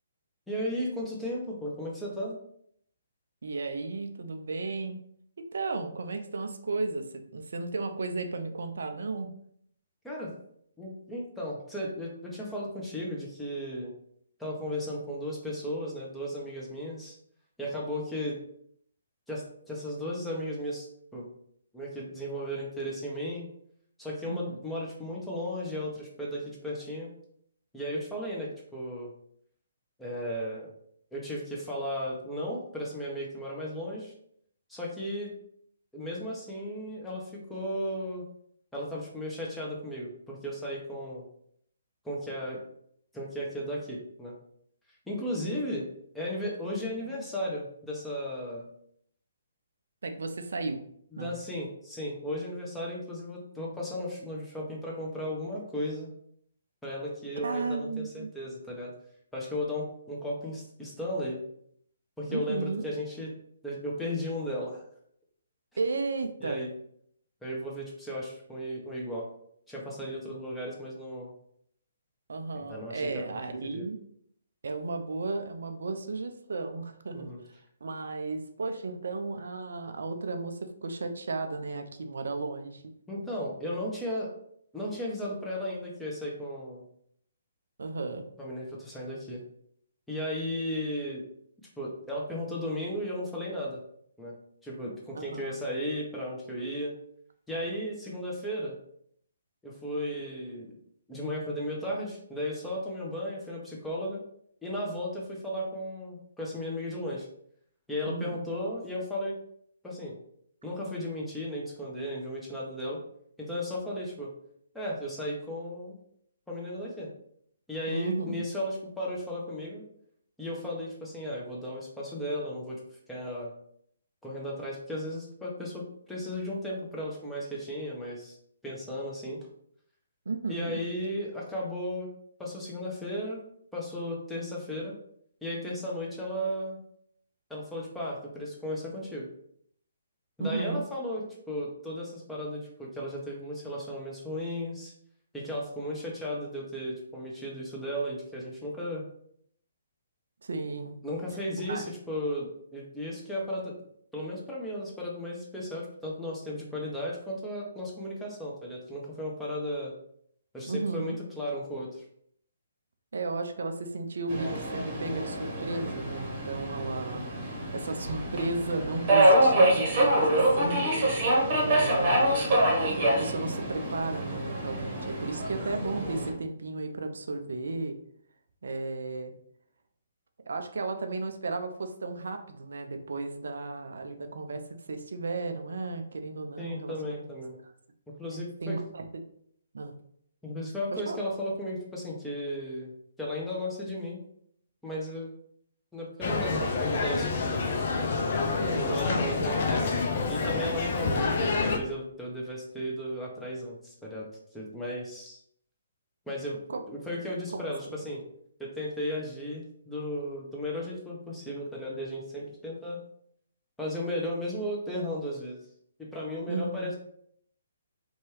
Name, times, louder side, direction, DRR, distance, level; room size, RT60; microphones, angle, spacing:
voice 1, 0.5-2.4 10.0-10.3 10.8-13.9 14.4-17.1 17.6-18.4 19.3-20.9 21.1-21.3 21.7-23.5 24.0-27.1 27.7-29.1 30.0-30.7 31.1-34.1 34.7-35.3 35.9-37.2 37.5-38.3 38.7-41.3 42.0-42.6 43.1-44.3 45.1-45.9 46.1-48.7 51.1-56.1 56.8-58.9 59.3-61.4 62.2-63.3 63.6-64.8 66.4-66.7 67.4-69.3 69.7-71.3 72.5-73.3 73.6-73.9 77.1-77.4 83.1-84.3 84.7-86.9 88.4-89.4 90.1-91.3 91.8-93.8 94.2-94.3 94.6-96.9 97.5-98.8 99.6-100.7 101.1-104.2 104.6-107.3 107.9-109.3 109.8-110.2 110.6-113.0 113.4-114.3 114.7-116.0 116.5-117.1 117.7-119.8 120.4-122.8 123.1-123.5 124.2-128.4 128.6-129.4 130.5-132.1 132.4-133.4 133.7-134.9 135.4-136.8 137.5-139.3 140.4-144.9 145.3-149.0 151.0-153.7 154.1-159.9 160.5-162.0 174.8-175.0 186.6-187.6 188.2-188.8 190.4-192.9 193.2-194.2 194.8-195.3 195.9-197.7 198.7-199.9 200.3-204.3 204.5-205.4 206.3-206.6 206.9-208.2 208.6-213.0 213.8-215.6 216.0-217.0, equal, 5° left, -4 dB, 0.7 m, -35 dB
voice 2, 3.4-5.0 5.4-9.3 24.3-24.6 47.0-47.3 50.0-50.8 51.2-51.3 57.4-58.3 62.3-62.9 65.8-66.6 72.3-74.0 74.6-77.3 77.8-82.8 87.8-88.2 95.1-95.6 108.1-108.4 117.9-118.5 130.3-130.8 140.4-140.8 150.4-151.0 151.7-151.8 160.7-161.2 163.1-167.3 167.7-170.8 171.6-172.4 172.8-177.9 178.6-179.3 180.5-187.2 188.3-189.1 189.7-189.9 190.9-191.2 196.6-196.7 198.6-199.5 206.7-206.8 207.5-208.0 216.5-216.9, right 3 dB, 65° right, 6 dB, 0.4 m, -34 dB
Subway metro underground, 164.3-176.3, right 1 dB, 40° right, 0.9 m, -26 dB
sound 1, 196.2-201.8, left 4 dB, 50° left, 0.5 m, -28 dB
2.7 x 2.3 x 3.0 m, 0.68 s
figure-of-eight pair, 135°, 0 cm